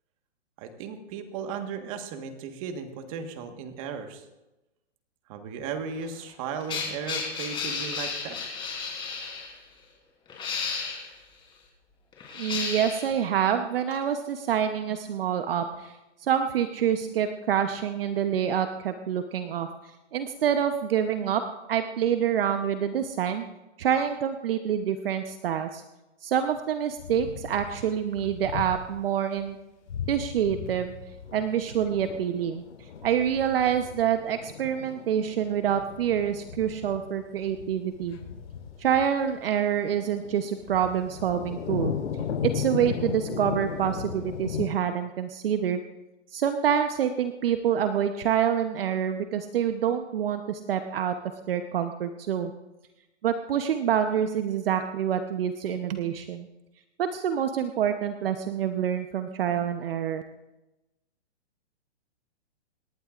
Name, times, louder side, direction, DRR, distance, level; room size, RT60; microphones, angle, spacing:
voice 1, 0.6-4.2 5.3-8.4, right 6 dB, 30° right, 6 dB, 1.5 m, -36 dB
sound 1, 5.9-9.5 10.3-11.1 12.1-13.1 13.9-14.0, left 5 dB, 15° left, 3.6 m, -33 dB
voice 2, 12.4-15.9 16.2-19.7 20.1-21.4 21.7-23.5 23.8-25.8 26.2-29.6 30.1-31.0 31.3-32.6 33.0-38.2 38.8-41.9 42.4-45.8 46.3-51.1 51.5-52.5 53.2-56.5 57.0-60.2, right 9 dB, 55° right, 7 dB, 1.0 m, -27 dB
sound 2, 27.0-29.0 29.4-29.5 29.9-44.7, left 7 dB, 75° left, 4.2 m, -36 dB
27.5 x 11.5 x 2.5 m, 1.0 s
hypercardioid pair, 160°, 35 cm